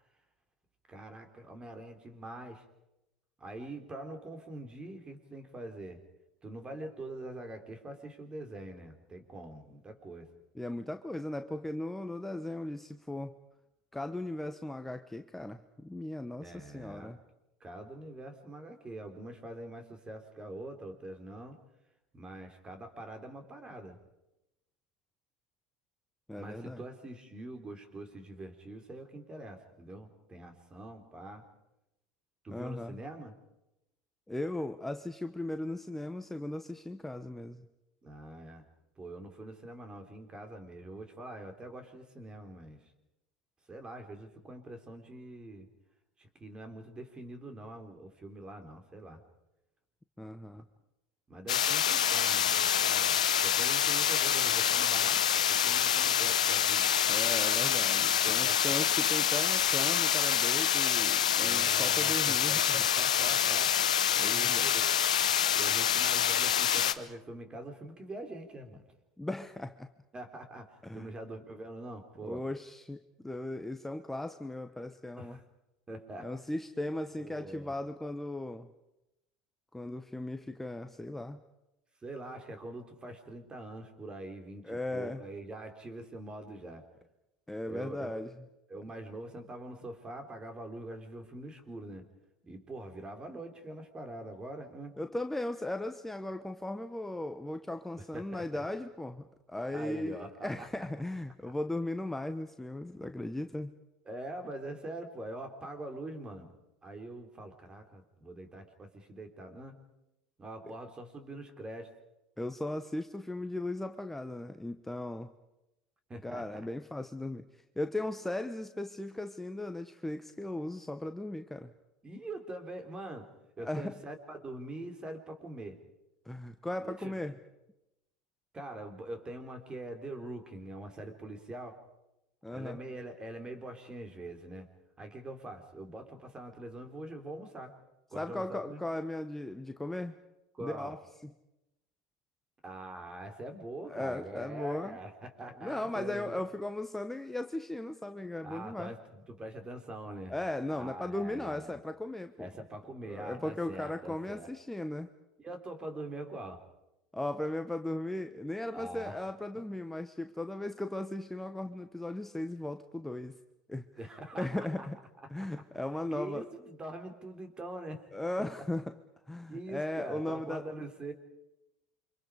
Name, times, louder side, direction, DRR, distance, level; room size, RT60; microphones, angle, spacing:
voice 1, 0.9-2.6 3.4-6.0 6.4-10.3 16.4-17.2 17.6-21.6 22.1-24.0 26.4-31.4 32.4-33.3 38.0-38.7 39.0-42.9 43.7-45.7 46.2-49.2 51.3-57.1 58.2-58.7 61.4-63.8 64.3-65.1 65.6-68.8 70.1-72.4 75.2-75.4 75.9-76.3 77.2-77.7 82.0-86.8 87.7-88.3 88.7-92.1 92.5-95.0 98.0-98.6 99.7-100.7 104.1-106.5 106.8-109.7 110.4-111.9 116.1-116.7 122.0-123.3 123.6-125.8 126.8-127.1 128.5-131.8 132.5-134.7 135.0-137.8 138.1-138.8 140.5-141.0 142.6-146.4 148.4-150.3 150.8-151.8 152.4-154.5 155.4-156.6 158.7-159.2 159.5-159.6 164.0-164.9 165.2-165.5 166.1-168.1 169.5-171.1, right 1 dB, 25° right, 6 dB, 3.8 m, -44 dB
voice 2, 10.5-13.3 13.9-17.2 26.3-26.8 32.5-33.0 34.3-37.7 50.2-50.6 57.1-62.6 64.1-64.6 69.2-69.9 70.8-71.1 72.2-75.4 76.2-78.7 79.7-81.4 84.6-85.2 87.5-88.3 95.0-103.7 112.4-115.3 116.2-117.4 117.8-121.7 123.6-124.0 126.2-127.4 132.4-132.8 138.2-140.2 140.6-141.0 141.2-141.3 143.9-145.0 145.4-148.9 150.3-152.5 153.0-155.1 157.1-163.4 163.7-163.9 164.4-165.0 165.3-166.5 168.1-168.9 169.3-170.6, left 1 dB, 5° left, 8 dB, 1.1 m, -37 dB
sound 1, 51.5-66.9, left 9 dB, 85° left, 0.9 m, -26 dB
29.0 x 25.5 x 5.0 m, 0.92 s
hypercardioid pair, 80°, 4 cm